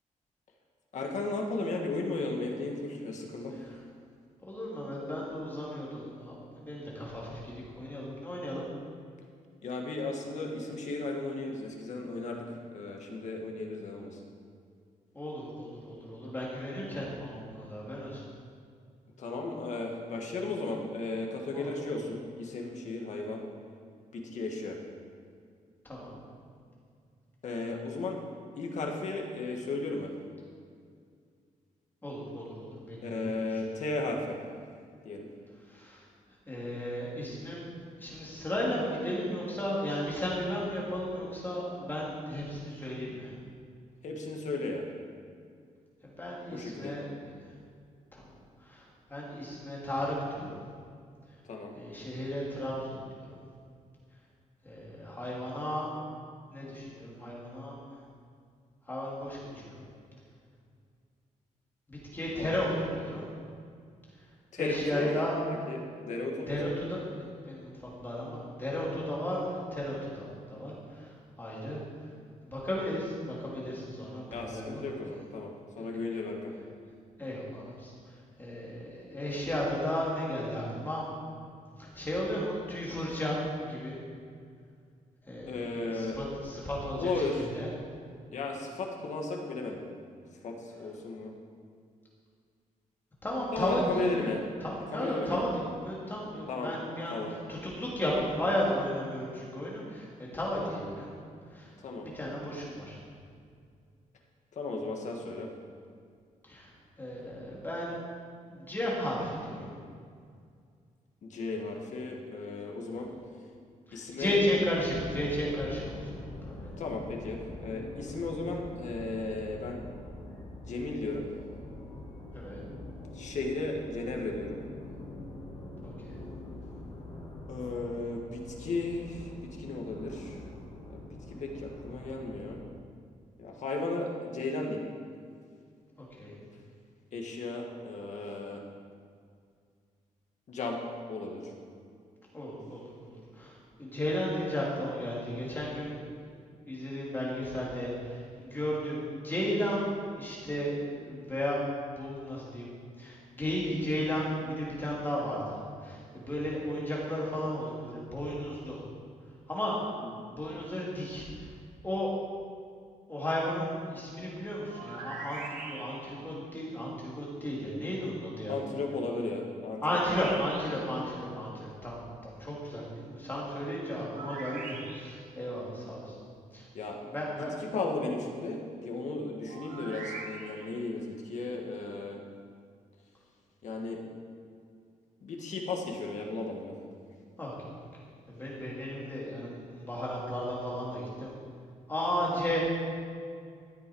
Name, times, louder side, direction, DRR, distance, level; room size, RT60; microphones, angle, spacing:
voice 1, 0.9-3.6 9.6-14.2 19.2-23.4 24.1-24.8 27.4-28.2 28.6-30.1 33.0-34.4 35.1-35.3 44.0-44.8 46.5-47.1 51.4-51.7 62.3-62.6 64.5-65.2 65.7-66.6 74.3-76.5 85.5-86.2 86.9-87.5 88.3-89.8 90.4-91.3 93.5-94.4 94.9-95.4 96.5-96.7 97.1-97.3 101.8-102.1 104.6-105.5 111.2-113.1 113.9-114.4 116.8-119.8 120.6-121.3 123.1-124.6 127.5-130.4 130.9-131.1 131.4-132.6 133.4-134.9 137.1-138.6 140.5-140.8 141.1-141.5 160.0-160.1 168.5-169.8 176.7-177.0 177.6-182.2 183.6-184.0 185.2-186.7, left 3 dB, 60° left, 1 dB, 1.8 m, -35 dB
voice 2, 4.5-8.7 15.1-18.2 21.5-21.7 25.8-26.2 32.0-33.6 35.7-36.0 36.5-37.6 38.0-43.4 46.0-47.1 48.1-48.2 48.6-50.6 51.7-53.4 54.6-55.9 56.5-57.7 58.9-59.8 61.9-63.3 64.6-65.4 66.5-71.1 71.4-71.8 72.4-75.2 75.8-75.9 77.2-77.9 78.4-81.0 81.8-84.0 85.2-87.7 93.2-94.3 94.6-97.2 97.5-101.1 101.5-101.7 102.0-103.0 106.5-106.7 107.0-108.0 108.5-109.7 113.9-116.1 116.4-116.8 122.3-122.6 125.8-126.2 136.2-136.4 142.3-151.6 151.9-152.6 153.0-158.8 159.5-159.8 160.3-161.3 161.8-162.1 163.1-168.6 169.8-176.1 176.5-176.6 177.1-177.5 187.4-187.5 188.3-191.3 191.9-192.6, left 1 dB, 15° left, -5 dB, 3.3 m, -34 dB
sound 1, 114.8-132.7, left 1 dB, 45° left, 2.3 m, -44 dB
sound 2, 164.6-166.3 169.8-171.0 174.1-175.3 179.5-180.8, right 4 dB, 80° right, 1.8 m, -42 dB
14.0 x 9.0 x 4.7 m, 2.2 s
cardioid pair, 140°, 14 cm